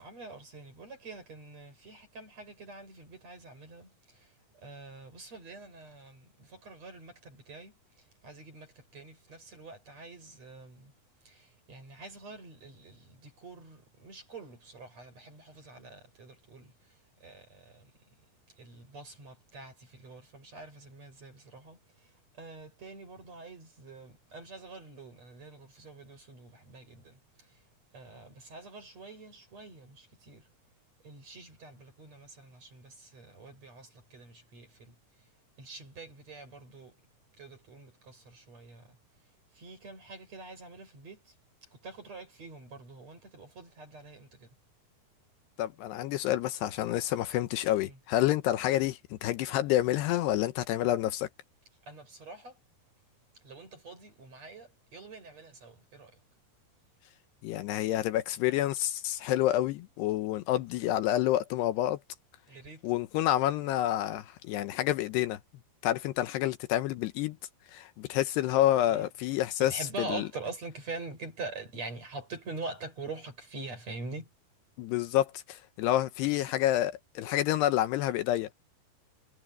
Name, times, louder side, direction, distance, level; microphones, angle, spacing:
voice 1, 0.0-3.9 4.6-6.2 6.5-7.7 8.2-8.7 8.9-10.9 11.7-16.7 17.2-17.5 17.7-17.8 18.6-21.8 22.4-27.1 27.9-30.4 31.0-34.9 35.6-36.9 37.4-38.8 39.6-41.2 41.8-44.3 51.9-52.5 53.4-56.1 62.5-62.8 68.9-69.0 69.7-74.3, right 3 dB, 35° right, 8.2 m, -45 dB
voice 2, 45.6-51.3 57.4-62.0 62.8-65.4 65.8-67.4 67.7-70.3 74.8-78.5, left 13 dB, 80° left, 2.9 m, -28 dB
omnidirectional pair, 5.0 m